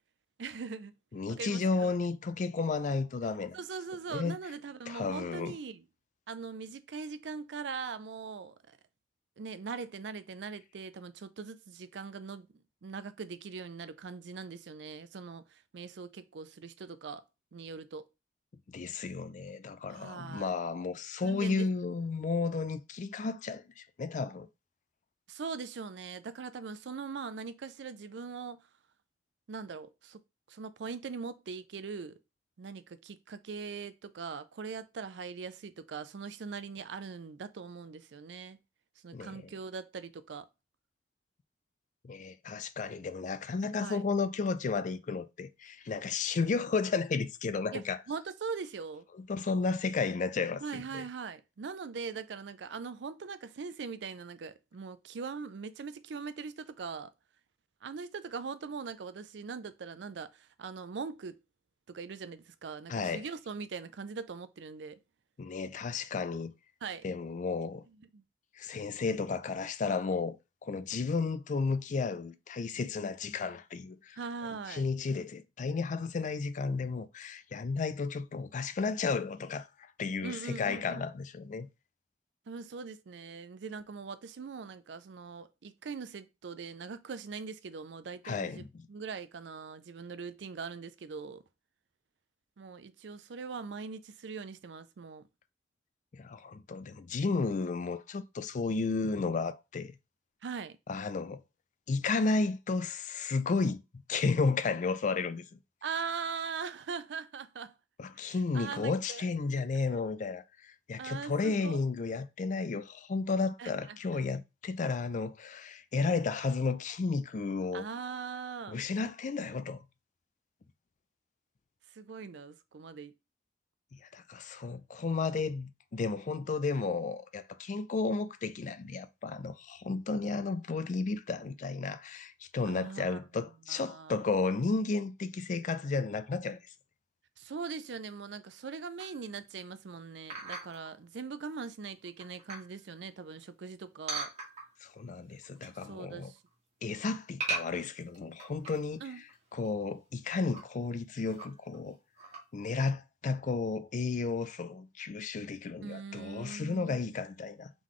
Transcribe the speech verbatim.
わかります？日常に溶け込まないとダメなんそうそうですそうそう。なよね。ので多分もう本当多分。に、あの短い時間からもう、ね、慣れて慣れて慣れて、多分ちょっとずつ時間がの長くできるようになる感じなんですよね。その瞑想を結構する人とかによると。ですよね。だから、はい。まあ、もうそうい訓練ですうよ。モードに切り替わっちゃうんでしょうね、多分。そうでしょうね。だから多分そのまあ何かしら自分を、なんだろう、そ、そのポイントに持っていける何かきっかけとか、これやったら入りやすいとか、その人なりにあるんだと思うんですよね。その環ね境だったりとか。え、ねえ、確かに。でもなかなかはい。そこの境地まで行くのって、なんか修行じゃないですけど、ないや、んか、本当そうですよ。ほんとそんな世界になっちゃいますはいはいよね。はい。なので、だからなんか、あの、本当なんか先生みたいな、なんか、もう極め、めちゃめちゃ極めてる人とか、あの人とか本当もうなんか私、なんだったらなんだ、あの、文句とかいるじゃないですか。なんか修行はい。僧みたいな感じだと思ってるんで。ねえ、確かに。はい。でももう、先生とかからしたらもう、この自分と向き合う大切な時間っていう、もう一はい。日で絶対に外せない時間でもう、やんないとちょっとおかしくなっちゃうよとかっていう世うんうんうんうん。界観なんでしょうね。多分そうですね。で、なんかもう私もなんかそのいっかいのセットで長くはしないんですけど、もう大体20はい。分ぐらいかな、自分のルーティンがあるんですけど、もう一応それは毎日するようにしてます。もう。いや、本当でもジムもちょっとそういうのがあって、はい。あの、行かないとすごい嫌悪感に襲われるんです。あーわ筋あー、肉落ちなんか、てんじゃねえのみたいな。いや、今日あートレーニンそう。グやってないよ。本当だったら今日やってたら、あの、得られたはずの筋肉をああ、失ってんだよと。すごいな、そこまでい。いや、だからそこまで、でも本当でも、やっぱ健康目的なんで、やっぱあの、本当にあの、ボディービルダーみたいな人になっちゃうあと、ちょっとあ、こう、人間的生活じゃなくなっちゃうんですよね。そうですよね。もうなんかそれがメインになっちゃいますもんね。だから全部我慢しないといけない感じですよね。多分食事とかそうなんです。だからもう、そうだし。餌って言ったら悪いですけども、本当に、うん。こう、いかに効率よく、こう、狙った、こう、栄養素を吸収できるうにはどうするのがーん。いいかみたいな。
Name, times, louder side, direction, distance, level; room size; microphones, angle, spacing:
voice 1, 0.4-0.9 1.4-1.9 3.5-5.8 6.3-8.8 9.4-12.5 12.8-17.2 17.5-18.0 19.9-20.5 21.2-21.7 25.3-28.6 29.5-30.2 30.5-32.2 32.6-38.6 39.0-40.5 43.8-44.0 47.7-47.8 48.1-49.1 50.6-57.1 57.8-61.4 61.9-65.0 66.8-67.0 68.1-68.2 74.2-74.9 80.2-81.0 82.5-91.4 92.6-95.3 100.4-100.8 105.8-107.7 108.2-109.3 111.0-111.8 113.6-114.2 117.7-118.8 121.9-123.1 132.7-133.2 133.7-134.2 137.4-144.3 145.8-146.4 149.0-149.2 155.8-157.0, right 5 dB, 85° right, 0.5 m, -41 dB
voice 2, 1.1-3.6 4.1-4.4 4.9-5.5 18.7-24.5 39.1-39.4 42.0-48.0 49.2-51.0 62.9-63.2 65.4-66.5 67.0-67.9 68.6-74.2 74.7-79.7 80.0-81.7 88.2-88.8 96.1-99.9 100.9-101.4 101.9-103.8 104.1-105.5 108.0-117.9 118.7-119.8 124.1-136.6 144.8-146.3 146.8-149.0 149.5-152.0 152.5-157.7, left 4 dB, 45° left, 0.4 m, -33 dB
sound 1, 139.0-139.3 140.3-140.9 141.5-141.6 142.0-142.7 144.1-144.9 145.3-145.8 146.1-146.5 147.4-148.9 149.3-149.4 149.6-149.7 150.3-150.6 151.2-151.8 152.2-152.4, right 3 dB, 40° right, 1.4 m, -38 dB
3.8 x 3.8 x 3.1 m
head